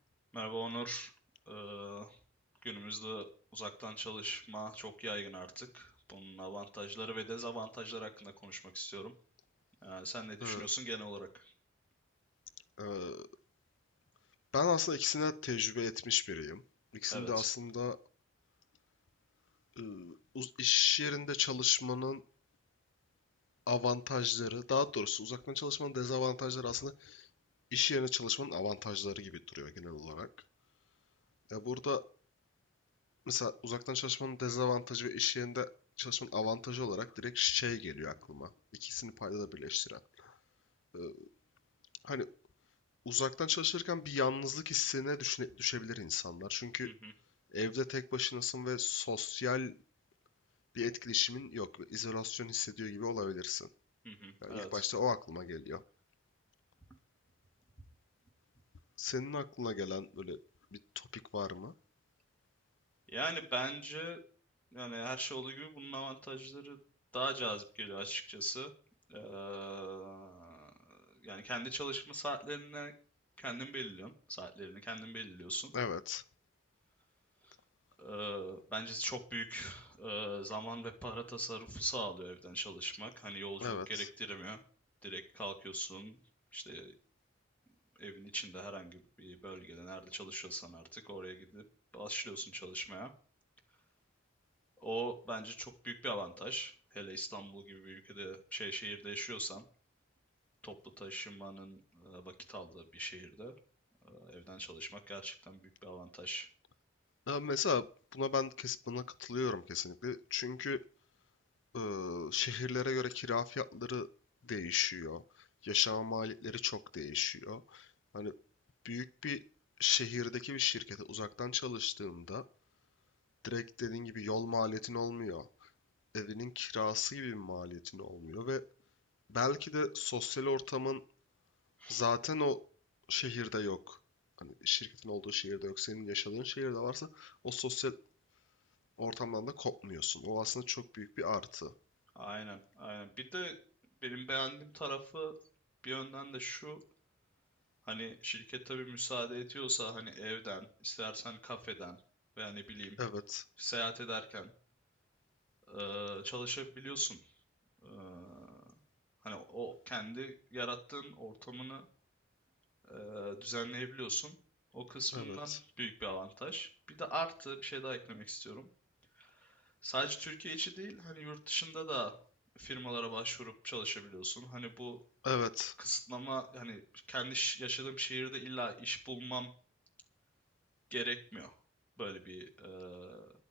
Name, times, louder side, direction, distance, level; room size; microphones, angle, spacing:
voice 1, 0.3-1.1 1.5-2.2 2.6-9.1 9.8-11.5 17.1-17.5 46.8-47.1 54.0-54.8 63.1-64.2 64.7-66.8 67.1-68.7 69.1-72.9 73.4-75.7 77.4-77.5 78.0-84.6 85.0-86.2 86.5-86.9 88.0-91.6 91.9-93.1 94.8-99.6 100.6-103.5 104.1-106.5 131.8-132.0 142.1-143.6 144.0-145.3 145.8-146.8 147.8-152.0 152.4-153.0 153.6-154.5 155.7-157.3 157.8-158.6 159.2-161.8 162.9-164.4 164.7-168.7 169.2-169.5 169.8-172.2 172.6-175.0 175.8-176.8 177.1-179.5 180.9-181.5 182.0-183.3, right 1 dB, 10° left, 2.7 m, -41 dB
voice 2, 12.8-13.3 14.5-16.6 16.9-18.0 19.8-22.2 23.7-27.3 27.7-30.3 31.5-32.0 33.3-35.7 36.0-38.5 38.8-40.4 40.9-41.1 42.0-42.3 43.1-46.9 47.5-49.8 50.7-53.7 54.4-55.8 59.0-60.4 60.7-61.1 61.3-61.7 75.7-76.2 83.6-84.1 107.3-110.8 111.7-114.1 114.5-115.2 115.6-117.9 118.1-118.3 118.8-119.4 119.8-122.4 123.4-125.7 126.1-128.6 129.3-131.0 131.9-132.6 133.1-134.0 134.4-138.0 139.0-141.7 153.0-153.4 165.1-165.6 175.2-175.7, left 6 dB, 70° left, 0.6 m, -35 dB
11.5 x 8.4 x 8.6 m
head